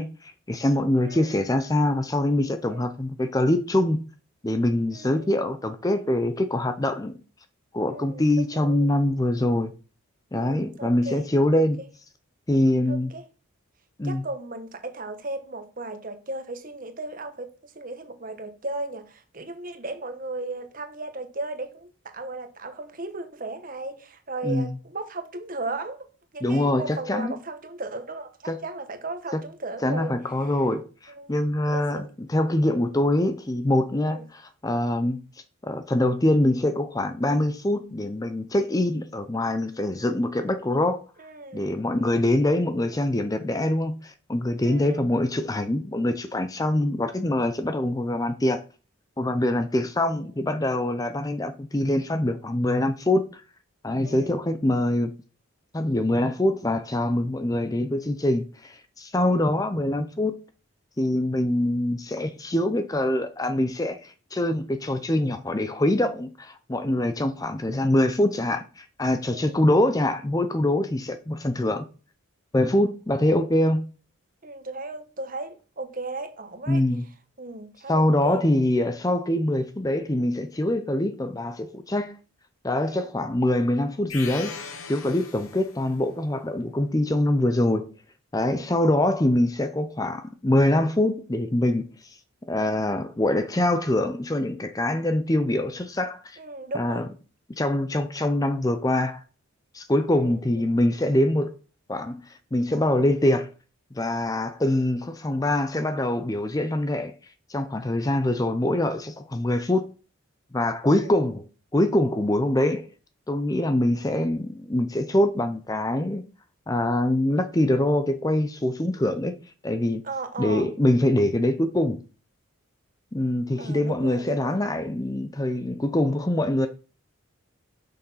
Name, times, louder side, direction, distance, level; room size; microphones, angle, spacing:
voice 1, 0.0-4.0 4.4-7.2 7.7-9.7 10.3-11.8 12.5-13.1 14.0-14.2 24.4-24.7 26.4-27.3 28.5-28.6 29.3-29.4 29.8-35.2 35.6-41.0 41.5-48.6 49.2-53.4 53.8-55.1 55.7-60.3 61.0-71.8 72.5-73.8 76.7-77.0 77.9-82.1 82.6-84.6 84.9-87.9 88.3-92.2 92.4-96.4 96.7-97.1 97.6-99.2 99.7-101.5 101.9-103.5 103.9-107.1 107.5-109.9 110.5-111.5 111.7-112.9 113.3-116.2 116.7-119.3 119.6-120.0 120.4-122.0 123.1-126.7, left 1 dB, 15° left, 0.5 m, -24 dB
voice 2, 4.9-5.3 7.9-8.9 10.3-11.3 11.5-11.6 12.9-13.2 14.0-26.0 26.3-30.1 31.1-31.3 31.7-32.1 34.0-34.2 41.2-41.7 44.6-45.0 54.0-54.3 59.2-59.4 69.3-69.5 74.4-76.8 77.4-78.4 82.8-83.1 88.4-88.7 96.4-97.0 100.1-100.4 111.0-111.3 120.0-120.7 123.6-124.6, right 2 dB, 40° right, 1.2 m, -36 dB
sound 1, 84.1-86.0, left 5 dB, 80° left, 1.5 m, -39 dB
6.6 x 6.3 x 5.6 m
head